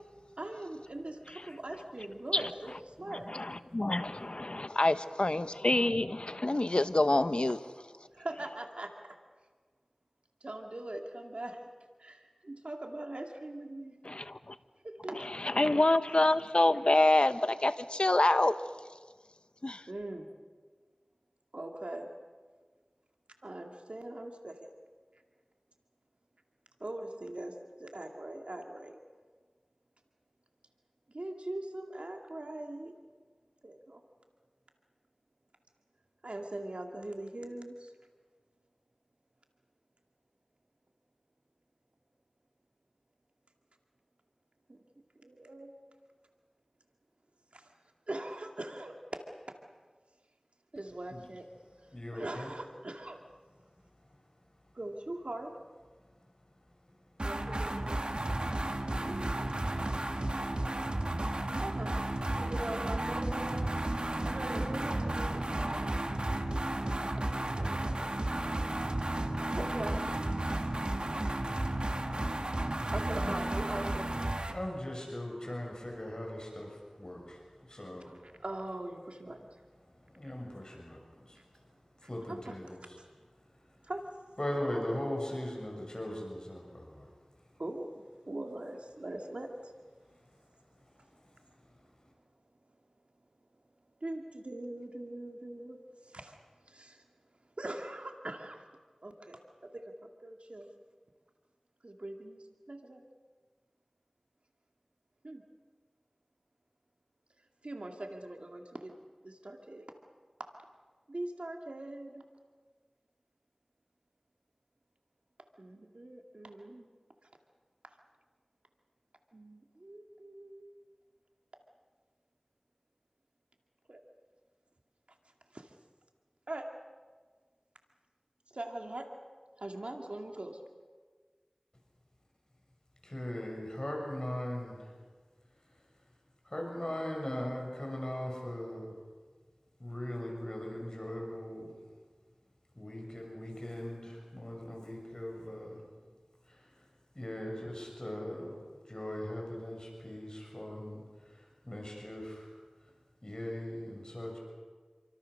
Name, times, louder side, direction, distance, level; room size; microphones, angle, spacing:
voice 1, 0.4-3.4 8.1-9.2 10.4-11.6 12.0-14.0 14.8-15.3 16.1-16.2 19.9-20.3 21.5-22.1 23.4-24.7 26.8-29.0 31.1-32.9 33.6-34.0 36.2-37.9 44.7-44.8 45.2-45.7 47.5-47.7 48.1-49.6 50.7-51.5 52.1-53.2 54.7-55.5 57.2-58.8 59.1-59.3 60.1-60.2 61.6-61.9 62.3-63.7 64.2-65.9 66.9-68.6 69.5-70.0 70.3-70.6 72.9-74.1 78.1-79.6 82.0-82.9 83.8-84.0 87.6-89.7 94.0-97.0 97.6-98.6 99.0-100.7 101.8-103.0 105.2-105.4 107.6-108.9 109.2-109.9 110.4-110.5 111.1-112.3 115.6-116.9 119.3-120.7 123.9-124.0 125.5-125.7 126.5-126.7 128.5-129.1 129.6-130.6, right 1 dB, 80° right, 2.3 m, -42 dB
voice 2, 3.3-7.6 14.0-14.5 15.6-18.6 19.6-19.8, left 2 dB, 60° left, 1.1 m, -27 dB
voice 3, 51.9-52.5 73.2-73.4 74.5-77.4 77.7-78.1 80.1-81.4 82.1-82.8 84.4-87.1 133.0-134.8 136.5-138.9 139.8-141.7 142.8-145.8 147.1-148.5 148.9-151.0 151.6-152.5 153.2-154.4, left 1 dB, 40° left, 6.8 m, -39 dB
sound 1, 57.2-74.6, right 1 dB, 55° right, 2.0 m, -33 dB
28.5 x 24.5 x 6.5 m
wide cardioid pair, 40°, 2 cm